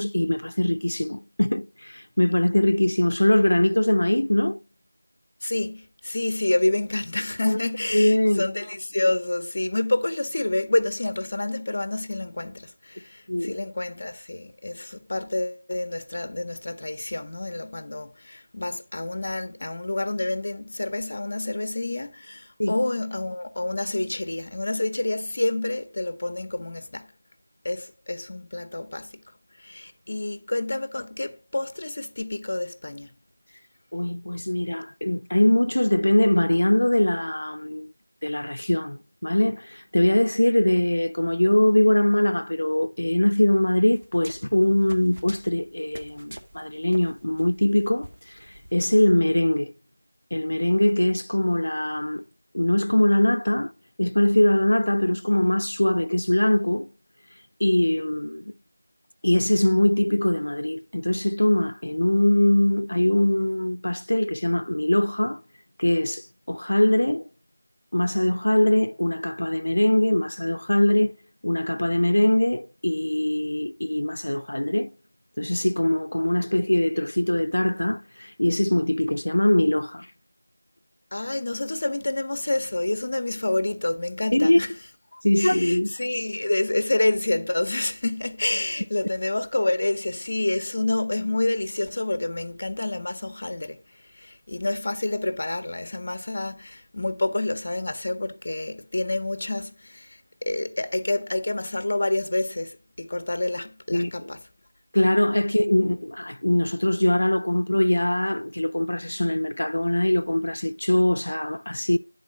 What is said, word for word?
y me parece riquísimo. Me parece riquísimo. Son los granitos de maíz, ¿no? Sí, sí, sí, a mí me encantan. Muy Son bien. deliciosos, sí. Muy pocos los sirven. Bueno, sí, en restaurantes peruanos sí lo encuentras. Sí lo Sí. encuentras, sí. Es parte de nuestra, de nuestra tradición, ¿no? En lo- cuando vas a una, a un lugar donde venden cerveza, a una cervecería Sí. o a, un- a una cevichería. En una cevichería siempre te lo ponen como un snack. Es, es un plato básico. Y cuéntame, con- ¿qué postres es típico de España? Uy, pues mira, en- hay muchos, dependen, variando de la, de la región, ¿vale? Te voy a decir de, como yo vivo ahora en Málaga, pero he nacido en Madrid, pues un postre eh, madrileño muy típico es el merengue. El merengue que es como la, no es como la nata, es parecido a la nata, pero es como más suave, que es blanco y, mm, y ese es muy típico de Madrid. Entonces se toma en un, hay un pastel que se llama milhoja, que es hojaldre, masa de hojaldre, una capa de merengue, masa de hojaldre, una capa de merengue y, y masa de hojaldre. Entonces así como, como una especie de trocito de tarta y ese es muy típico, se llama milhoja. Ay, nosotros también tenemos eso y es uno de mis favoritos, me encanta. Sí, sí, sí. Sí, es, es herencia entonces. Lo tenemos como herencia. Sí, es uno, es muy delicioso porque me encanta la masa hojaldre. Y no es fácil de prepararla. Esa masa muy pocos lo saben hacer porque tiene muchas, eh, hay que, hay que amasarlo varias veces y cortarle las, las Sí. capas. Claro, es que mm, nosotros yo ahora lo compro ya, que lo compras eso en el Mercadona y lo compras hecho, o sea, así.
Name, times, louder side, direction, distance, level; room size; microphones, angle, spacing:
voice 1, 0.0-4.6 7.4-7.6 7.9-8.5 13.3-13.6 22.6-22.8 33.9-37.9 38.2-49.7 50.3-52.2 52.5-53.7 54.0-56.9 57.6-58.5 59.2-65.4 65.8-67.3 67.9-71.2 71.4-74.9 75.4-80.1 84.3-84.6 85.2-85.9 103.9-104.3 104.9-112.0, left 1 dB, 80° left, 0.3 m, -22 dB
voice 2, 5.4-27.1 27.6-29.2 29.6-33.1 81.1-84.7 85.1-93.8 94.2-104.4, left 2 dB, 40° left, 0.6 m, -28 dB
sound 1, 43.9-49.1, right 1 dB, 55° right, 0.7 m, -46 dB
9.4 x 3.7 x 5.2 m
figure-of-eight pair, 175°, 0 cm